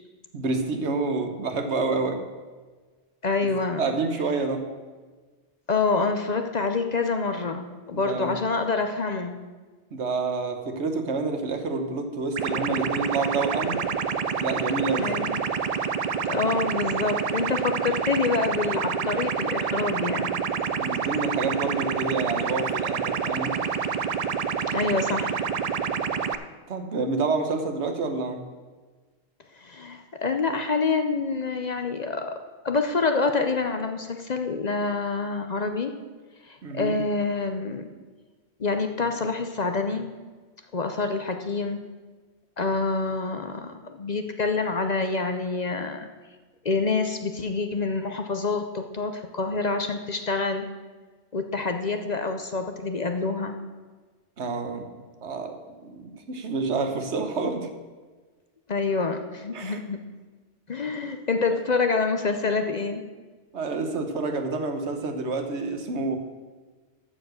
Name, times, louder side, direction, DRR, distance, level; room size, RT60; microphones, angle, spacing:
voice 1, 0.3-2.2 3.8-4.7 7.9-8.4 9.9-13.8 14.4-15.3 20.7-23.6 26.7-28.5 36.6-37.0 54.4-54.9 55.2-57.7 59.5-59.8 63.5-66.2, right 3 dB, 80° right, 6 dB, 1.3 m, -28 dB
voice 2, 3.2-4.0 5.7-9.4 15.0-15.4 16.2-20.3 24.7-25.4 29.6-35.9 36.4-37.9 38.6-40.2 40.7-41.8 42.6-46.1 46.6-50.7 51.3-53.6 58.7-60.0 60.7-63.0, left 4 dB, 45° left, 6 dB, 0.7 m, -27 dB
sound 1, 12.4-26.4, right 6 dB, 55° right, 0.4 m, -28 dB
13.5 x 4.8 x 6.4 m, 1.4 s
omnidirectional pair, 1.2 m